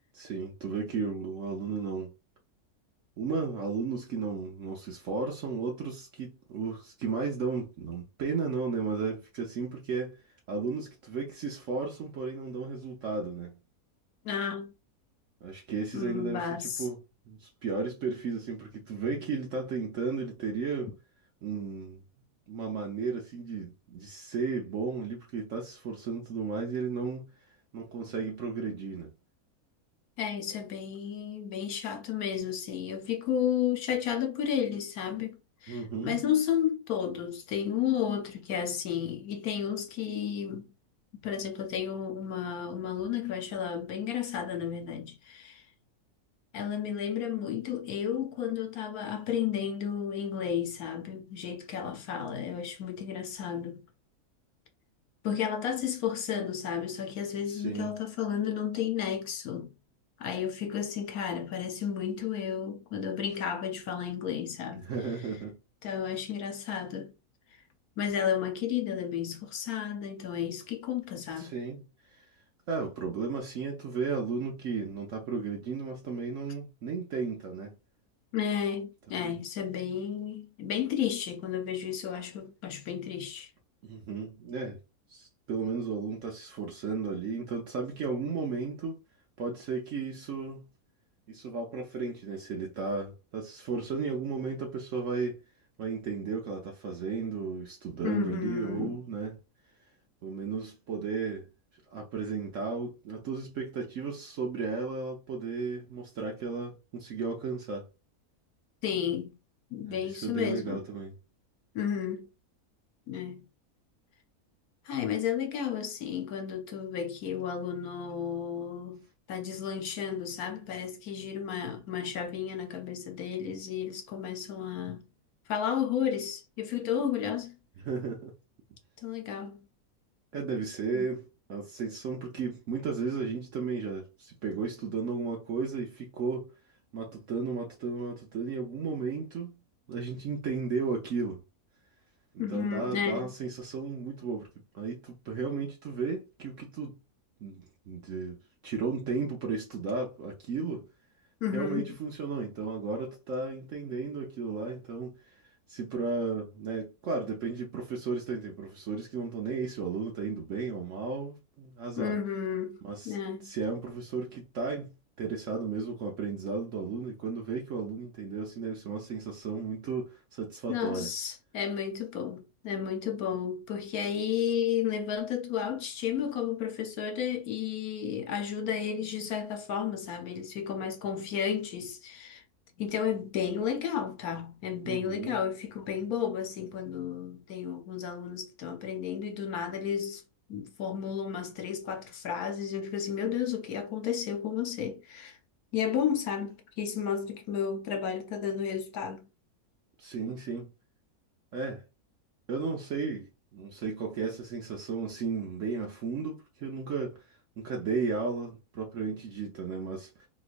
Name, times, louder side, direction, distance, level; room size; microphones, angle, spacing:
voice 1, 0.1-2.1 3.2-10.2 10.5-13.6 15.4-16.5 16.8-17.0 17.3-20.9 21.4-22.0 22.5-27.3 27.7-29.1 35.7-36.2 57.5-58.0 64.9-65.6 71.3-71.8 72.2-72.3 72.7-77.8 79.1-79.4 83.8-84.8 85.1-89.0 89.4-90.7 91.3-95.4 95.8-99.4 100.2-101.5 101.9-107.9 109.8-111.1 127.8-128.3 130.3-136.5 136.9-139.6 139.9-141.4 142.3-144.5 144.7-147.0 147.4-150.9 151.5-155.1 155.7-162.1 162.8-163.2 163.4-171.1 184.9-185.4 200.0-200.7 201.5-201.8 202.5-207.2 207.6-210.3, right 5 dB, 65° right, 1.0 m, -34 dB
voice 2, 14.2-14.7 15.9-16.9 19.1-19.2 30.2-35.4 35.6-40.7 41.2-45.6 46.5-53.8 55.2-59.7 60.2-64.9 65.8-67.1 68.0-71.6 78.3-83.5 98.0-99.0 108.8-109.4 109.7-110.8 111.7-112.3 113.1-113.5 114.9-125.1 125.5-127.5 129.0-129.6 130.9-131.1 142.4-143.3 151.4-151.9 162.0-162.8 163.0-163.5 170.7-182.4 182.8-190.2 190.5-195.4 195.7-199.3, left 8 dB, 75° left, 1.1 m, -32 dB
3.1 x 3.0 x 2.4 m
omnidirectional pair, 1.6 m